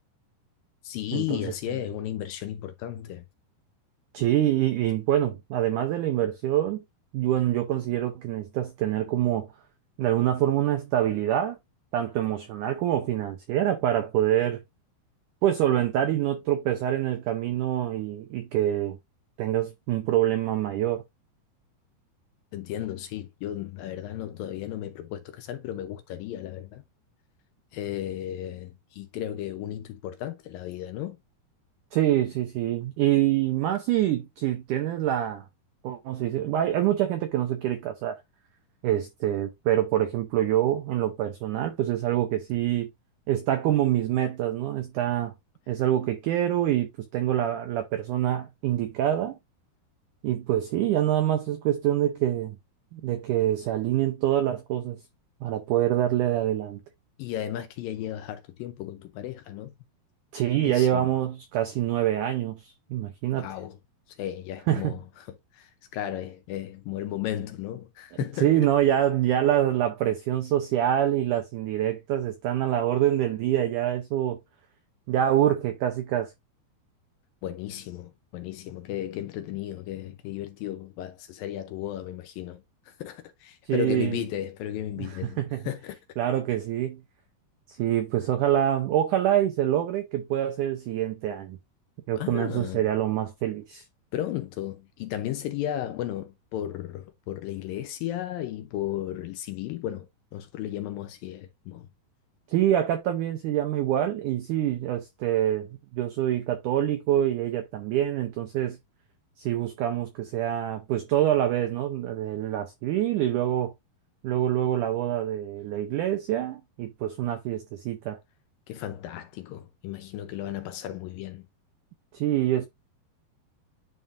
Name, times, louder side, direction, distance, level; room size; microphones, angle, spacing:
voice 1, 0.8-3.3 22.5-26.8 27.7-31.2 57.2-59.7 60.6-61.1 63.4-63.8 64.1-68.6 77.4-86.0 92.2-92.9 94.1-100.1 100.3-101.9 118.7-121.5, left 12 dB, 75° left, 2.2 m, -34 dB
voice 2, 4.1-6.8 7.1-9.5 10.0-11.6 11.9-14.6 15.4-19.0 19.4-21.0 31.9-35.5 35.8-38.2 38.8-42.9 43.3-45.3 45.7-49.4 50.2-52.6 52.9-55.0 55.4-56.8 60.3-63.5 64.7-64.9 68.4-74.4 75.1-76.3 83.7-84.2 85.0-85.1 85.4-85.6 86.2-87.0 87.7-91.6 92.1-93.9 102.5-108.8 109.4-113.7 114.2-118.2 122.1-122.7, right 12 dB, 85° right, 1.7 m, -25 dB
10.5 x 3.7 x 2.5 m
omnidirectional pair, 4.6 m